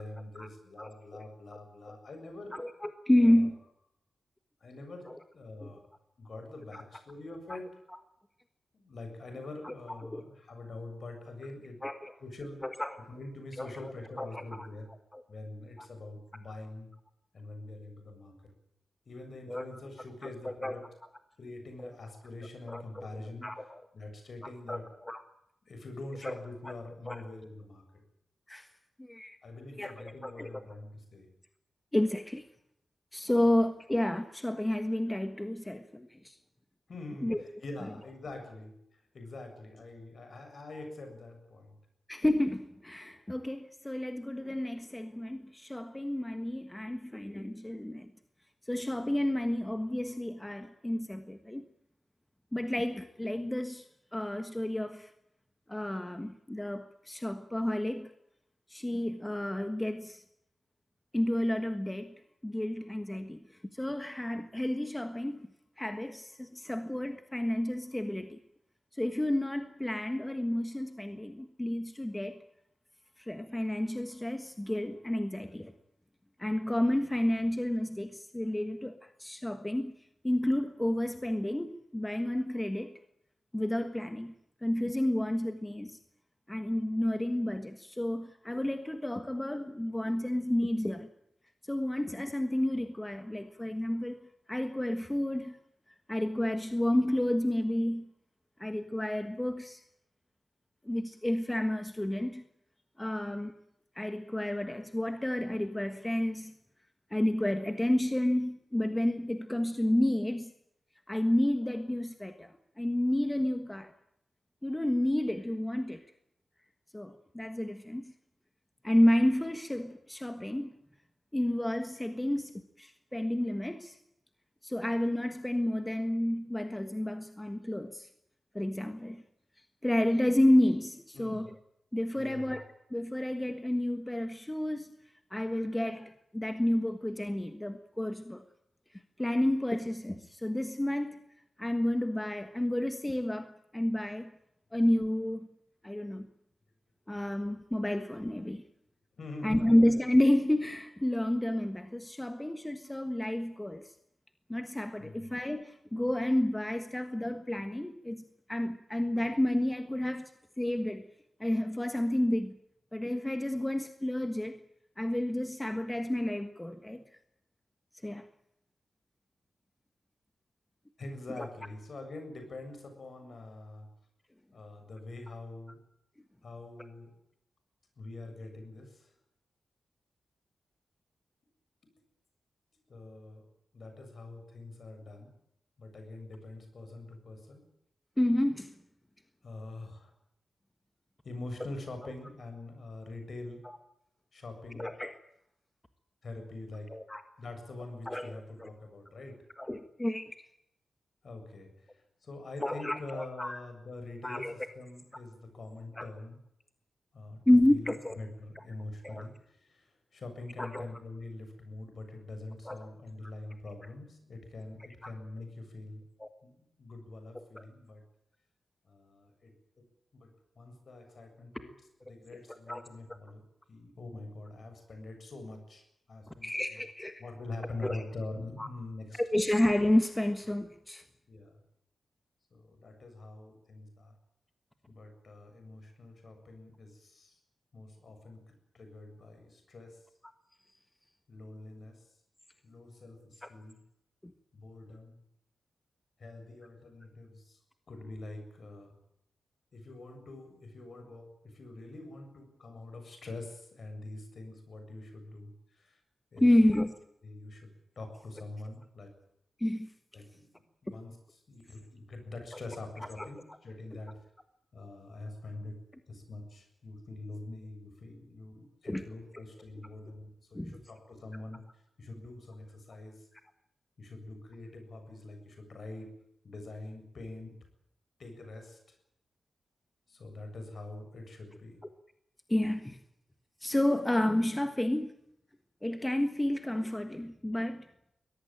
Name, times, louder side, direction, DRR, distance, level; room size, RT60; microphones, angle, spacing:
voice 1, 0.0-2.6 3.3-3.5 4.6-5.1 5.3-5.9 6.2-7.7 8.7-11.8 12.2-12.6 13.1-14.9 15.3-16.9 17.3-18.5 19.1-20.8 21.4-23.5 23.9-24.8 25.7-28.0 29.4-31.3 36.9-41.8 131.1-131.5 132.1-132.6 149.1-149.8 155.0-155.2 171.0-173.9 174.5-175.8 176.4-177.2 178.0-179.1 181.8-181.9 182.9-183.4 183.7-185.3 185.8-187.6 189.4-190.1 191.2-193.6 194.3-194.9 196.2-196.9 197.4-199.4 201.2-206.4 207.1-207.4 207.7-216.1 216.4-218.0 218.8-219.9 220.1-221.8 222.1-223.4 223.7-226.8 227.2-229.2 231.3-231.6 232.5-234.1 234.9-237.4 237.7-240.0 241.3-242.0 242.6-243.8 244.5-245.2 246.2-247.6 247.9-248.9 249.7-256.0 256.3-256.7 257.2-257.7 258.0-259.1 260.1-260.5 260.8-261.2 261.5-264.2 264.7-265.8 266.1-273.3 274.0-276.1 276.4-277.5 278.2-278.8 280.1-281.8, left 2 dB, 55° left, 6 dB, 7.6 m, -45 dB
voice 2, 0.8-1.2 2.5-3.6 5.1-5.2 5.6-5.7 6.7-6.8 7.5-7.6 9.6-9.7 10.0-10.2 11.8-12.1 12.6-13.0 13.6-13.9 14.2-14.7 15.1-15.2 19.5-19.7 20.2-20.3 20.6-20.7 21.8-21.9 22.7-23.1 23.4-23.8 24.4-25.2 26.2-26.3 27.1-27.2 28.5-28.7 29.0-29.4 29.8-29.9 30.2-30.5 31.9-32.5 33.1-36.4 37.2-37.4 42.1-48.1 48.7-51.6 52.5-53.8 54.1-55.1 55.7-58.1 58.7-60.2 61.1-62.1 62.4-63.4 63.7-65.5 65.8-68.4 68.9-72.4 73.2-75.7 76.4-79.9 80.2-82.9 83.5-84.3 84.6-86.0 86.5-91.1 91.7-95.6 96.1-98.1 98.6-99.8 100.8-102.4 103.0-103.5 103.9-106.5 107.1-110.5 111.1-112.5 112.8-113.9 114.6-116.0 116.9-118.1 118.8-120.8 121.3-124.0 124.6-128.1 128.5-129.2 129.8-131.5 131.9-135.0 135.3-138.4 139.2-141.3 141.6-144.3 144.7-145.5 145.8-146.3 147.1-148.6 149.4-153.9 154.5-158.2 158.5-160.3 160.6-161.1 161.4-162.6 162.9-164.6 165.0-167.0 168.0-168.2 171.4-171.5 188.2-188.8 193.6-193.8 194.7-195.2 196.9-197.2 198.1-198.7 199.6-200.4 202.6-203.6 204.2-204.6 206.0-206.1 207.5-208.2 209.0-209.3 210.6-210.9 212.6-212.8 215.0-215.1 216.2-216.3 217.3-217.6 222.7-222.8 226.4-227.2 227.8-228.0 228.6-228.7 229.3-231.0 256.4-256.9 259.6-259.9 263.2-263.3 268.9-269.0 270.5-270.8 282.5-283.0 283.6-285.1 285.8-287.8, left 1 dB, 10° left, 8 dB, 1.4 m, -30 dB
23.0 x 18.0 x 9.0 m, 0.77 s
wide cardioid pair, 145°, 0 cm